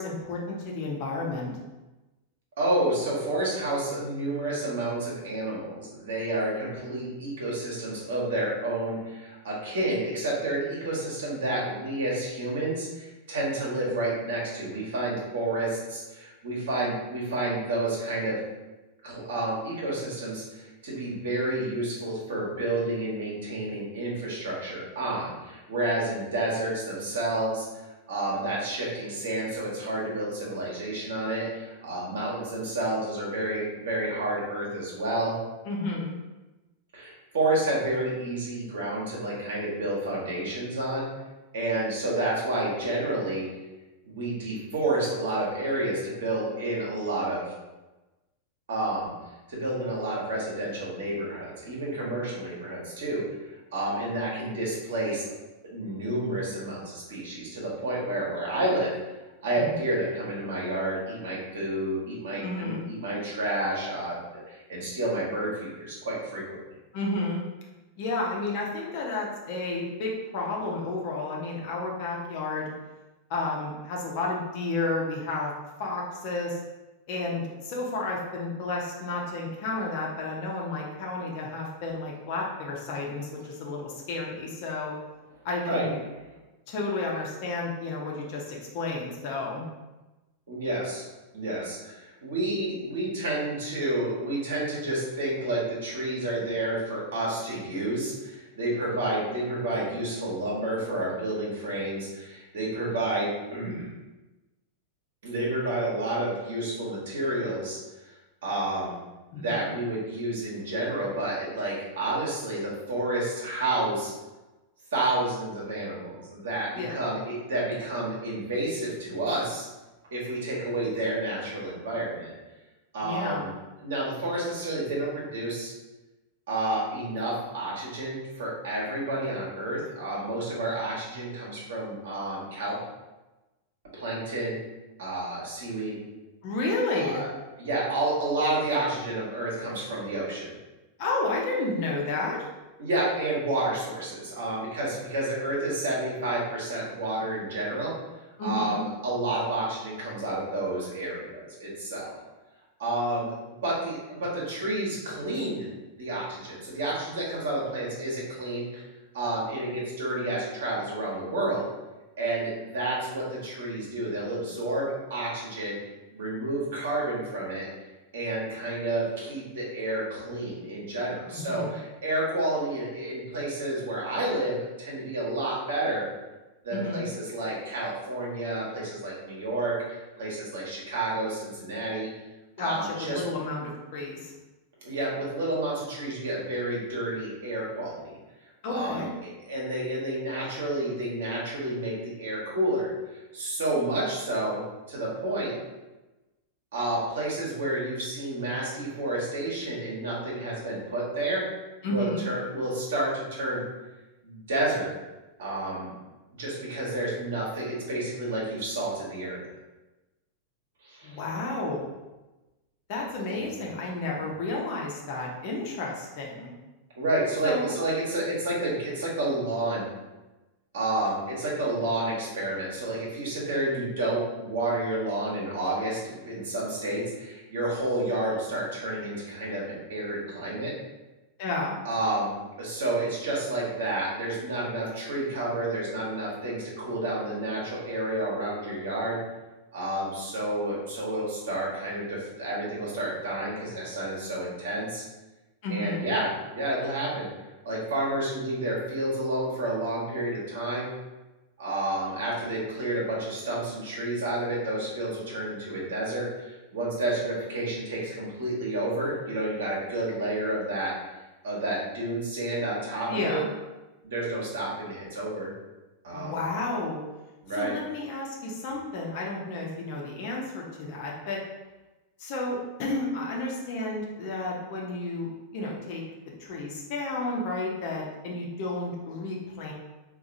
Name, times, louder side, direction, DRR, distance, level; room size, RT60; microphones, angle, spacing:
voice 1, 0.0-1.5 35.6-36.1 59.6-59.8 62.4-62.8 66.9-67.4 68.0-72.7 73.3-75.5 75.8-76.6 77.1-84.9 85.4-86.0 86.7-89.7 109.3-109.7 116.7-117.0 123.0-123.4 136.4-137.3 141.0-142.4 148.4-148.8 171.3-171.7 176.7-177.0 182.6-184.3 188.6-189.1 201.8-202.2 211.0-211.9 212.9-216.5 217.4-217.7 231.4-231.7 245.6-246.0 263.1-263.5 266.1-267.0 267.5-271.4 272.2-276.0 276.4-279.7, left 2 dB, 50° left, -2 dB, 0.8 m, -31 dB
voice 2, 2.6-18.4 19.0-27.6 28.1-35.3 36.9-41.1 41.5-43.5 44.0-47.4 48.7-49.1 49.5-55.3 55.6-59.0 59.4-66.6 85.6-85.9 90.5-91.0 91.3-103.9 105.2-107.8 108.0-108.1 108.4-109.0 109.3-114.1 114.9-119.7 120.1-122.3 122.9-123.5 123.8-125.7 126.5-132.8 133.9-134.6 135.0-136.0 136.9-137.3 137.6-140.5 142.8-147.9 148.4-152.1 152.8-153.3 153.6-155.7 156.0-158.9 159.1-161.7 162.2-165.8 166.1-167.7 168.1-176.0 176.6-182.1 182.6-183.2 184.8-188.2 188.7-195.5 196.7-201.4 201.8-203.6 204.2-204.9 205.4-205.9 206.3-209.4 210.8-211.2 213.3-213.6 214.1-214.3 216.9-219.9 220.7-230.7 231.8-239.2 239.7-245.0 245.7-247.3 247.6-250.9 251.6-260.9 261.4-263.4 264.0-265.5 266.0-266.4 267.4-267.7, right 1 dB, 60° right, -4 dB, 1.3 m, -30 dB
4.7 x 2.7 x 2.7 m, 1.1 s
figure-of-eight pair, 90°, 0 cm